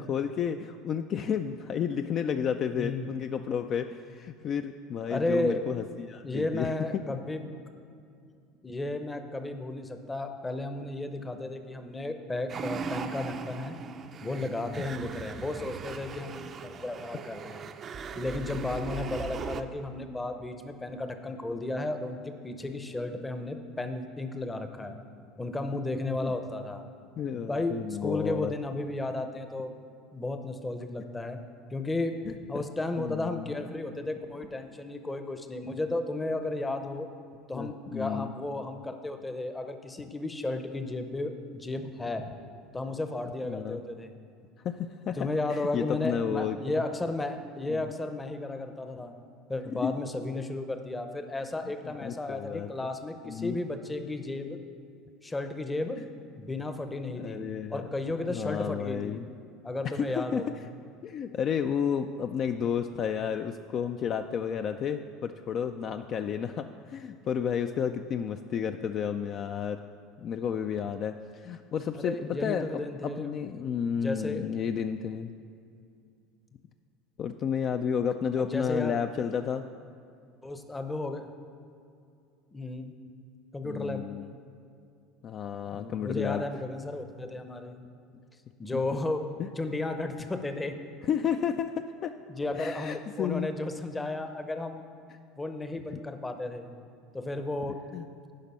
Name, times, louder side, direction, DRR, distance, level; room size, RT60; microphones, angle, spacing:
voice 1, 0.0-7.0 26.2-26.3 27.2-28.5 32.2-32.6 33.0-33.5 37.5-38.3 43.4-43.8 44.6-46.6 47.7-47.9 49.7-49.9 50.4-50.5 51.8-52.7 53.2-53.6 57.1-57.8 58.3-59.2 59.9-60.4 61.0-69.8 70.2-72.7 73.0-75.3 77.2-79.6 83.6-84.3 85.2-86.4 91.0-92.1 92.6-93.5 95.9-96.0 97.9-98.1, left 8 dB, 45° left, 7 dB, 0.3 m, -32 dB
voice 2, 2.7-3.1 5.1-5.7 6.2-7.4 8.6-13.8 14.2-17.7 18.1-25.0 25.4-26.8 27.3-29.8 30.1-31.4 31.7-32.2 32.5-37.1 37.5-42.3 42.7-44.1 45.2-49.1 49.5-54.6 55.2-56.0 56.4-57.4 57.7-59.2 59.6-60.5 71.9-73.3 74.0-74.4 78.4-79.0 80.4-81.3 82.5-82.9 83.5-84.0 85.7-87.8 88.6-89.2 89.6-90.7 92.3-94.9 95.4-96.7 97.1-97.8, left 2 dB, 15° left, 7 dB, 0.7 m, -33 dB
sound 1, 12.5-19.6, right 5 dB, 35° right, 0.4 m, -39 dB
10.5 x 5.1 x 5.4 m, 2.5 s
supercardioid pair, 110°, 0 cm